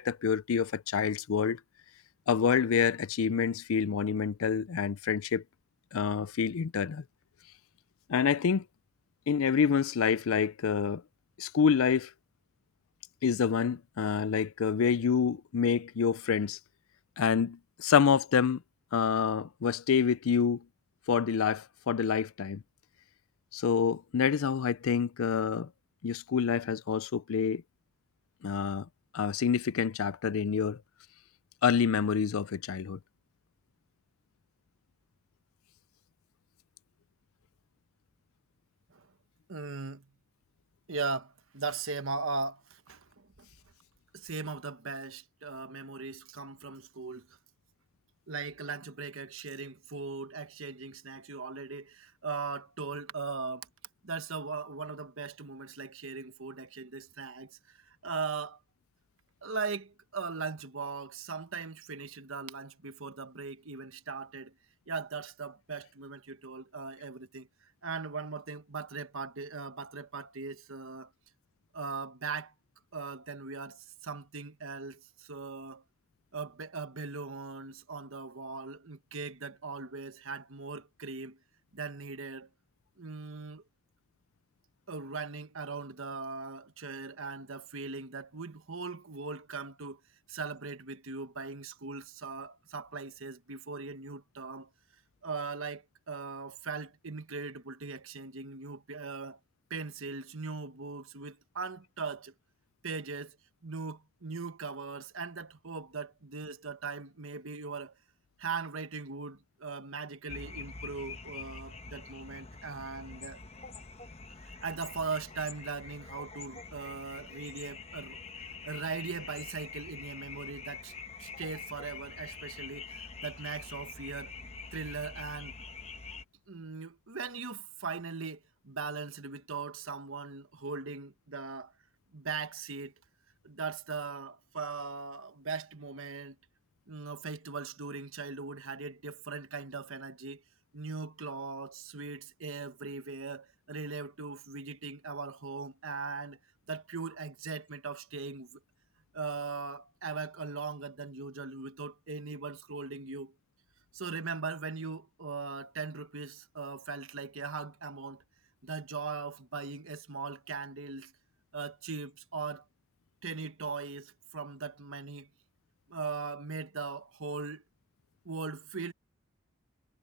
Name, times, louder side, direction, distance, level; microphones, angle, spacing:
voice 1, 0.0-1.6 2.3-5.4 5.9-7.0 8.1-8.6 9.3-11.0 11.4-12.1 13.2-16.6 17.2-18.6 18.9-20.6 21.1-22.6 23.5-25.7 26.0-27.6 28.4-28.9 29.1-30.8 31.6-33.0, left 6 dB, 85° left, 0.4 m, -27 dB
voice 2, 39.5-40.1 40.9-43.5 44.1-47.3 48.3-53.7 54.0-58.6 59.4-64.5 64.9-67.5 67.8-71.1 71.7-72.5 72.9-75.8 76.3-81.4 81.7-82.5 83.0-83.6 84.9-90.0 90.3-94.7 95.2-99.4 99.7-102.3 102.8-103.4 103.6-107.9 108.4-113.4 114.4-118.2 118.6-120.9 121.2-124.3 124.7-125.6 126.5-131.7 132.1-132.9 133.4-136.4 136.9-140.4 140.7-146.4 146.7-148.6 149.1-153.3 153.9-158.2 158.6-161.1 161.5-162.6 163.2-165.3 165.9-167.6 168.2-168.9, right 4 dB, 75° right, 1.2 m, -39 dB
Wetlands Night, 110.3-126.2, left 5 dB, 30° left, 1.0 m, -45 dB
head